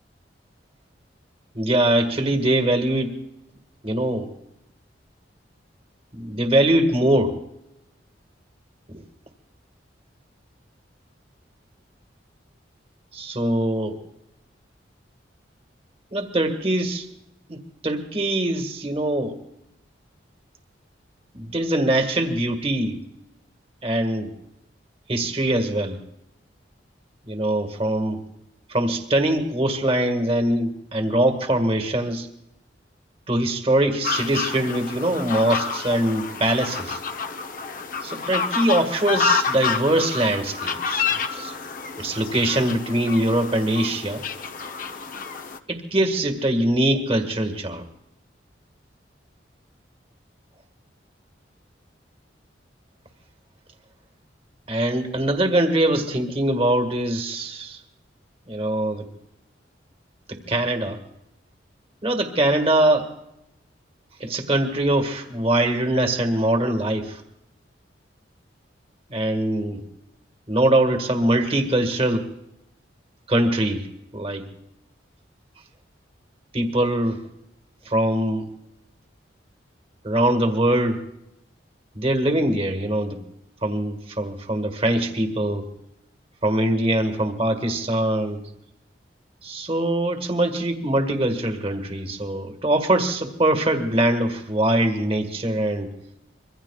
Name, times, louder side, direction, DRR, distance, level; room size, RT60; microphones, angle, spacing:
voice 1, 1.6-3.2 3.8-4.3 6.1-7.4 8.9-9.0 13.1-14.0 16.1-17.1 17.5-19.4 21.3-23.0 23.8-24.3 25.1-26.0 27.2-28.3 28.7-32.3 33.3-37.0 38.0-41.5 42.0-44.2 45.7-47.8 54.7-57.8 58.5-59.1 60.3-61.0 62.0-63.1 64.2-67.2 69.1-69.8 70.5-72.3 73.3-73.9 74.1-74.5 76.5-77.2 77.9-78.5 80.0-81.0 82.0-83.2 83.6-85.7 86.4-88.5 89.4-95.9, right 1 dB, 30° right, 6 dB, 1.8 m, -22 dB
sound 1, 34.0-45.6, left 5 dB, 45° left, 0.9 m, -28 dB
26.0 x 23.5 x 2.4 m, 0.86 s
head